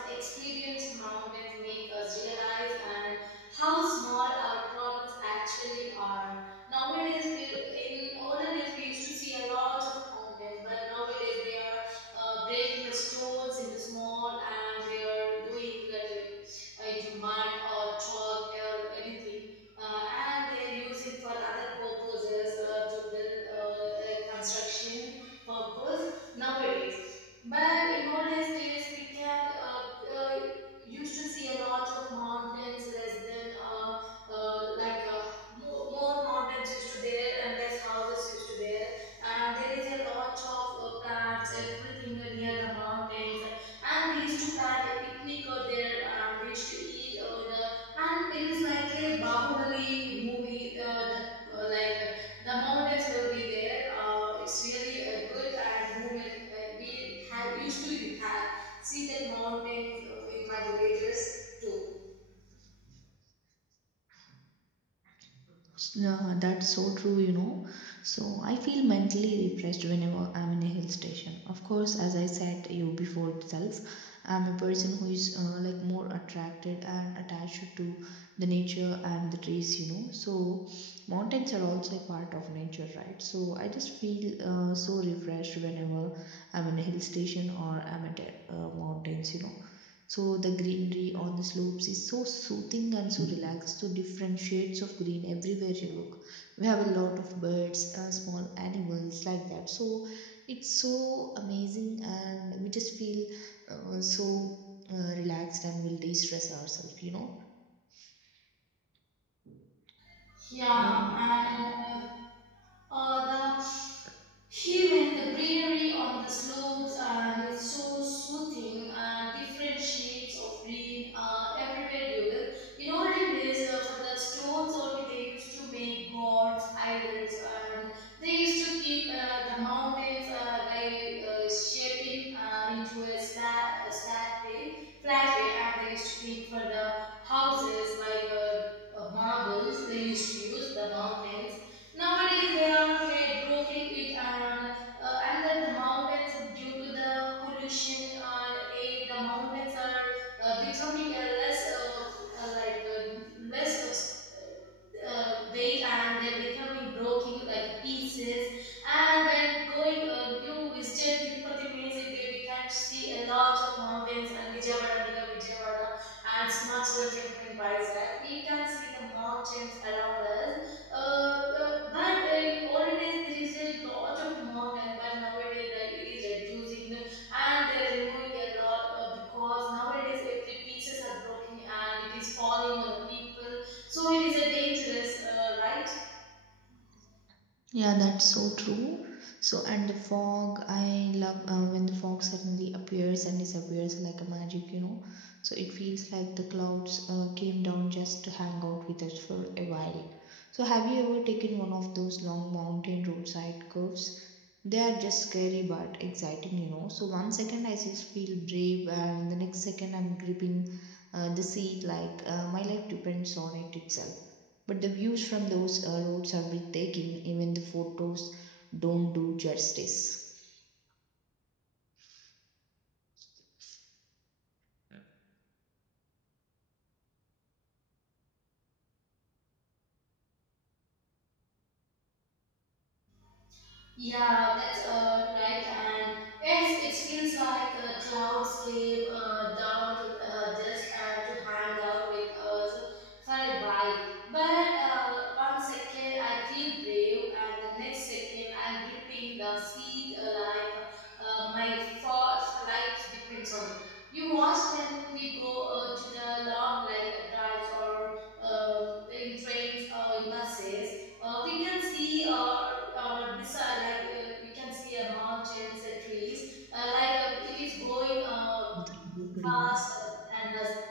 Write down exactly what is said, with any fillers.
Experience mountains make us realize and how small our problems actually are. Nowadays, we in olden days we used to see a lot of mountains, but nowadays they are uh, breaking the stones into small and they are doing that uh, into mud or chalk or anything. Uh, and they are using for other purposes uh, to build uh, a construction purpose nowadays. But in oldest days we can uh, uh, used to see a lot of mountains less than uh, uh, like uh, more, more mountains used to there and less houses used to there, and there is a lot of uh, plants everything near the mountains, and we used to plan a picnic out there and we used to eat uh, the, and it is like a Bahubali movie, uh, that uh, like uh, the mountains will be there. Uh, it's really a good and movement. Uh, we have used to have see that mountains uh, in my villages too. Yeah, that's so true, you know. So I feel mentally refreshed whenever I'm in a hill station. Of course, as I said to you before itself, I'm a person who is uh, like more attracted and attached to the nature and the trees, you know. So mountains are also a part of nature, right? So I just feel uh, so refreshed whenever I'm in a hill station or I'm at a, uh, mountains, you know. So the greenery on the slopes is so soothing and so relaxed. So different shades of green everywhere you look. We have a lot of birds, uh, small animals like that. So it's so amazing, and we just feel uh, so uh, relaxed and we'll de-stress ourselves. You know. Yeah, and uh, the even the greenery on the slopes and it's so soothing and different shades of green uh, everywhere you look. In olden days, uh, for the stones only they used to make gods, idols, and they used to keep uh, the mountains uh, by uh, shaping uh, into a flat, a flat way, flat way, and they used to keep for the houses like uh, uh, marbles. They used to use the mountains. Nowadays they are made broken it and uh, and then the mountains due to the pollution and air, the mountains are uh, becoming a less uh, uh, like uh, less uh, uh, weight and they're becoming broken like pieces. And when going uh, you visited Tirupati music, we can see a lot of mountains and Vijayawada, near Vijayawada and Simhachalam temple in Vizag. We can see the mountains around us. Uh, uh, but in olden days there is a lot of mountain, but nowadays that it is reducing and they're removing a lot uh, because nowadays every pieces are broken and it is falling on the people. So it is a dangerous, uh, right? Yeah, that's so true. So, and the fog, I love uh, when the fog suddenly appears and disappears like a magic, you know. So it feels like the clouds uh, came down just to hang out with us for a while. So, have you ever taken one of those long mountain roadside curves? They are just scary but exciting, you know. So, one second I just feel brave, and the next second I'm gripping uh, the seat like uh, my life depends on it itself. But the views from those uh, roads are breathtaking, even the photos don't do justice. Yeah, that's uh, right. And yes, it feels like a clouds came uh, down to uh, just uh, to hang out with us for a while. But uh, one second I feel brave, and the next second I'm gripping the seat uh, like uh, my for- life depends on it. You watch when we go uh, to the long like uh, drives or uh, in trains or in buses, uh, we can see uh, our beside like uh, we can see a mountains, uh, trees, uh, like uh, it is going uh, fast uh, and has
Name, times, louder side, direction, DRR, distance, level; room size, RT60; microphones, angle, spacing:
voice 1, 0.0-19.4 19.8-27.2 27.4-30.4 30.8-61.3 61.6-61.8 110.1-112.0 112.6-114.0 114.5-138.6 138.9-154.0 154.3-185.9 233.6-236.1 236.4-244.0 244.3-258.1 258.4-268.7 269.4-270.7, equal, 40° right, -11 dB, 1.2 m, -33 dB
voice 2, 65.7-104.6 104.9-107.3 108.0-108.1 109.5-109.6 110.8-111.2 186.7-186.8 187.7-204.3 204.6-214.2 214.7-220.2 222.1-222.2 223.6-223.8 224.9-225.0 268.7-269.5, right 4 dB, 60° right, 6 dB, 0.4 m, -33 dB
4.0 x 3.7 x 3.4 m, 1.3 s
head